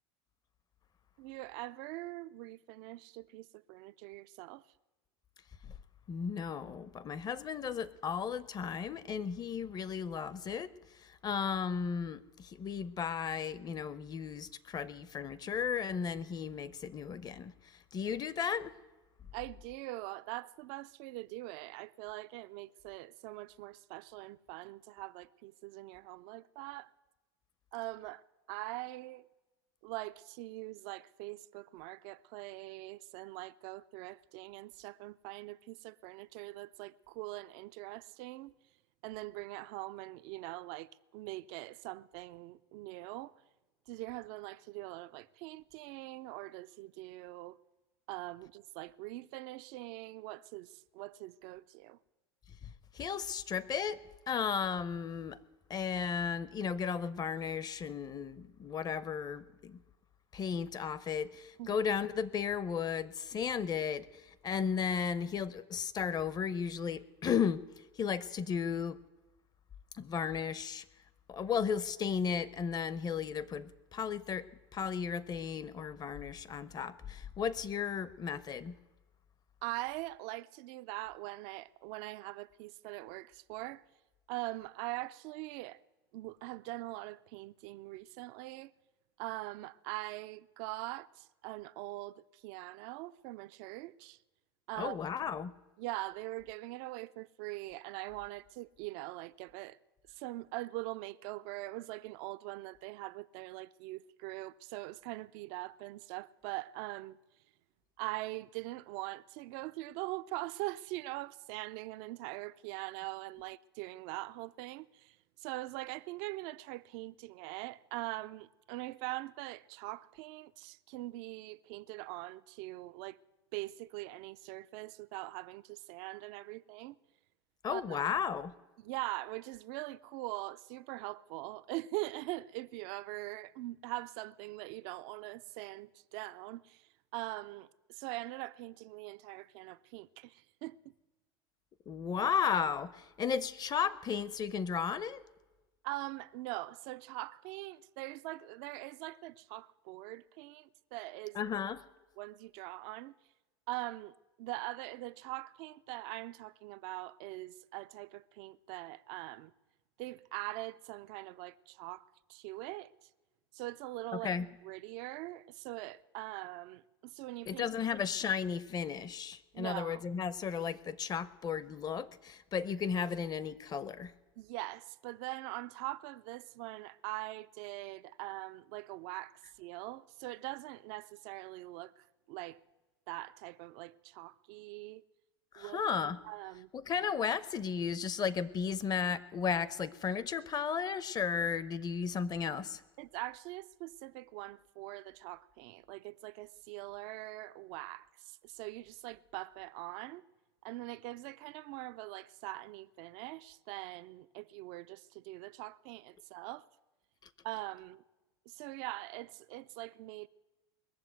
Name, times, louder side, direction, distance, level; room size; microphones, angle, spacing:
voice 1, 1.2-4.7 19.3-26.9 27.7-28.2 28.5-29.3 29.8-38.5 39.0-43.4 43.9-47.6 48.1-52.0 61.6-61.8 79.6-83.8 84.3-85.8 86.1-88.7 89.2-94.2 94.7-95.0 95.8-99.8 100.1-107.2 108.0-123.2 123.5-127.0 127.7-128.1 128.8-140.9 145.8-151.4 152.2-153.2 153.7-159.5 160.0-163.1 163.5-164.3 164.6-167.6 169.5-170.1 174.4-182.6 183.1-185.0 185.6-185.9 186.2-186.7 193.0-200.2 200.6-206.6 207.4-208.0 208.5-210.3, right 20 dB, 60° right, 0.5 m, -43 dB
voice 2, 6.1-10.7 11.0-17.5 17.9-18.8 52.9-54.0 54.3-55.4 55.7-59.8 60.3-67.7 68.0-69.0 69.9-70.8 71.3-74.5 74.7-78.7 94.8-95.5 127.6-128.5 141.9-145.2 151.3-151.8 164.2-164.5 167.5-174.1 185.5-186.2 186.7-192.8, left 7 dB, 30° left, 0.8 m, -34 dB
20.5 x 7.2 x 9.2 m
hypercardioid pair, 95°, 14 cm